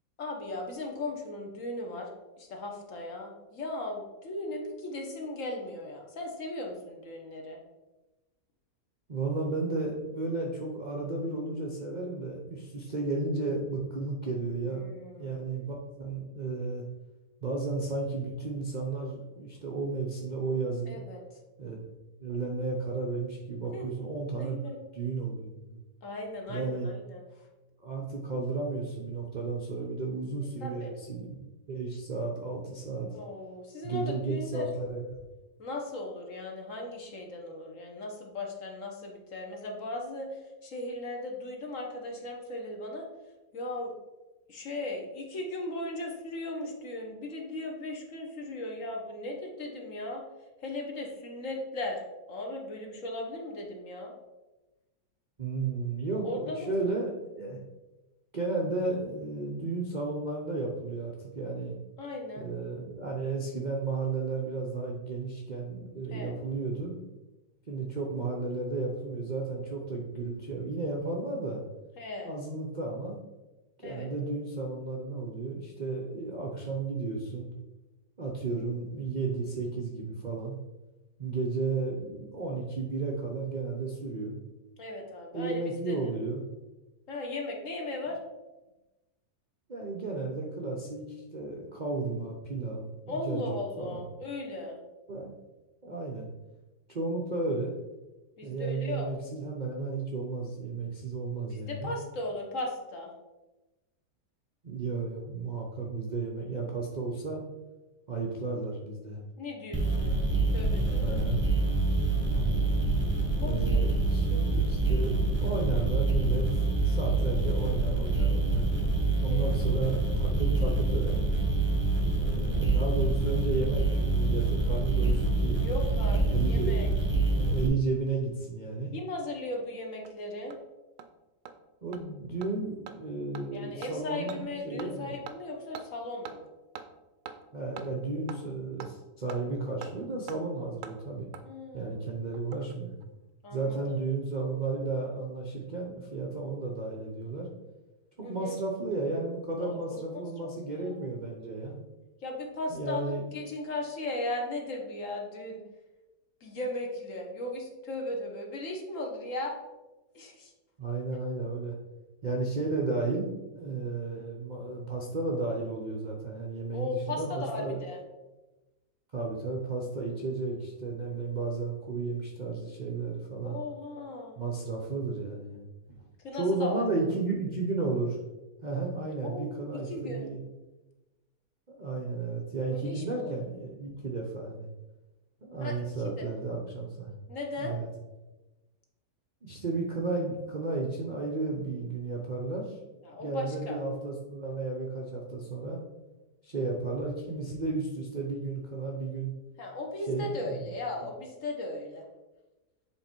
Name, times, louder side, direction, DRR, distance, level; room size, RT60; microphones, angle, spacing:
voice 1, 0.2-2.1 2.4-7.6 14.7-15.7 20.9-21.2 23.7-23.9 24.4-24.8 26.0-27.2 30.6-30.9 33.1-34.7 35.6-43.1 43.5-43.9 44.5-50.2 50.6-52.0 52.3-54.1 56.2-56.7 62.0-62.5 66.1-66.4 72.0-72.3 73.8-74.1 84.8-85.6 85.9-86.1 87.1-88.2 93.1-94.8 98.4-99.1 101.5-103.1 109.4-110.2 110.5-111.2 113.3-113.9 119.3-119.6 125.6-126.9 128.9-130.6 133.5-136.5 141.4-142.0 143.4-144.0 148.2-148.6 149.6-150.5 150.8-151.0 152.2-155.6 156.4-159.6 160.1-160.5 166.7-168.0 173.4-174.4 176.2-176.8 179.2-179.6 179.9-180.3 182.7-183.4 185.6-186.2 187.3-187.8 193.0-193.8 199.6-202.0, left 2 dB, 55° left, 1 dB, 1.3 m, -37 dB
voice 2, 9.1-14.8 15.2-16.8 17.4-21.0 21.6-21.9 22.2-24.6 24.9-25.8 26.5-26.9 27.8-31.3 31.7-33.1 33.8-35.0 55.4-57.6 58.3-61.7 62.4-66.9 67.7-71.6 72.2-73.2 73.8-77.5 78.2-80.6 81.2-84.4 85.3-86.5 89.7-94.0 95.1-95.3 95.8-96.3 96.9-97.7 98.4-101.9 104.6-107.4 108.1-109.2 111.0-111.8 112.3-112.7 113.4-118.7 119.2-121.4 122.2-125.6 126.3-126.9 127.3-128.9 131.8-135.1 137.5-141.3 141.7-142.9 143.5-147.5 148.2-151.8 152.7-153.2 160.8-161.8 162.2-163.2 163.5-167.8 169.1-173.6 174.4-175.6 175.9-176.0 176.3-178.2 178.6-180.4 181.8-184.7 185.4-187.1 187.6-187.9 189.4-192.8 193.2-195.8 196.4-199.3 200.1-200.6, right 3 dB, 45° right, -2 dB, 0.6 m, -33 dB
sound 1, 109.7-127.7, right 2 dB, 10° right, 0.9 m, -26 dB
Hammer, 129.6-129.7 130.1-130.2 130.5-130.6 131.0-131.1 131.5-131.6 131.9-132.0 132.4-132.5 132.9-133.0 133.3-133.4 133.8-133.9 134.3-134.4 134.8-134.9 135.3-135.4 135.7-135.9 136.3-136.4 136.8-136.9 137.3-137.4 137.8-137.9 138.3-138.4 138.8-138.9 139.3-139.4 139.8-139.9 140.3-140.4 140.8-140.9 141.3-141.4 142.3-142.8 143.0-143.1, right 8 dB, 80° right, 1.2 m, -42 dB
7.6 x 3.5 x 4.4 m, 1.1 s
omnidirectional pair, 1.8 m